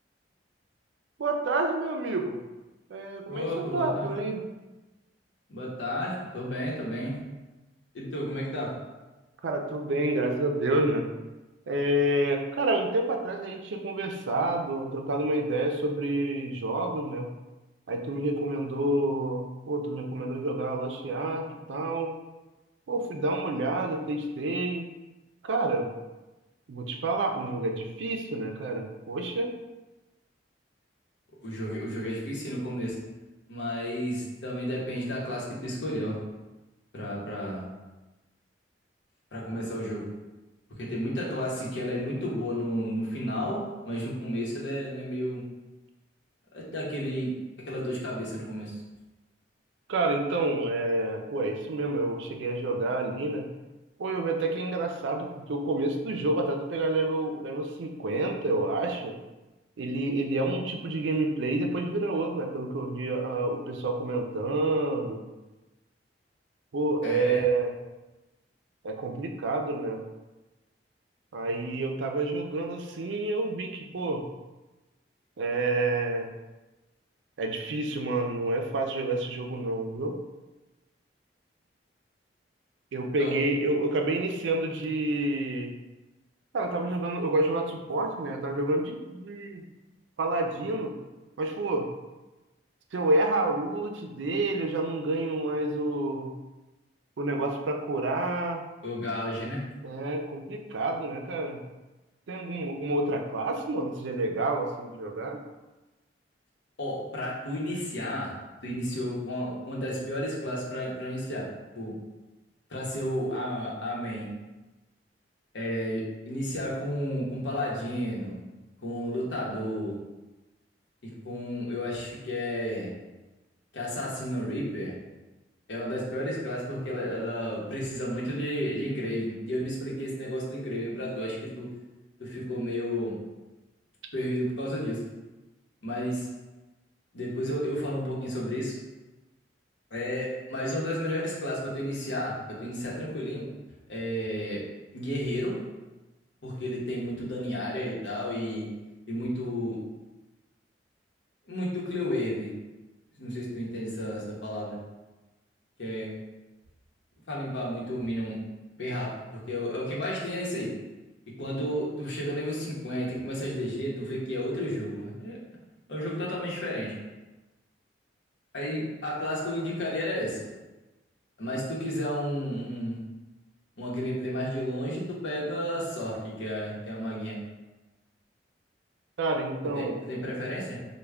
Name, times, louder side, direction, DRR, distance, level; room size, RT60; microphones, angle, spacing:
voice 1, 1.2-2.4 2.9-3.4 3.7-4.4 9.4-11.1 11.7-17.3 17.9-22.1 22.9-24.9 25.4-25.9 26.7-29.5 49.9-53.4 54.0-59.1 59.8-65.2 66.7-67.7 68.8-70.0 71.3-74.2 75.4-76.3 77.4-80.2 82.9-85.7 86.5-89.6 90.2-90.9 91.4-91.9 92.9-96.3 97.2-98.6 99.8-101.6 102.3-105.4 179.2-180.0, right 2 dB, 90° right, 3 dB, 0.4 m, -29 dB
voice 2, 3.3-4.1 5.5-7.2 7.9-8.9 31.4-33.0 33.5-36.3 36.9-37.7 39.3-40.2 40.7-45.5 46.5-48.8 67.0-67.4 83.2-83.4 98.8-99.7 106.8-112.0 112.7-114.4 115.5-118.4 118.8-120.0 121.0-123.0 123.7-125.0 125.7-131.7 132.2-133.2 134.1-135.1 135.8-136.3 137.1-138.8 139.9-143.5 143.9-145.7 146.4-148.8 149.1-149.9 151.5-152.6 153.1-154.8 155.8-156.2 157.3-158.4 158.8-160.8 161.3-165.4 165.9-167.1 168.5-170.5 171.4-173.1 173.8-177.5 179.7-180.8, equal, 85° left, -4 dB, 0.9 m, -32 dB
3.2 x 2.2 x 3.5 m, 1.1 s
head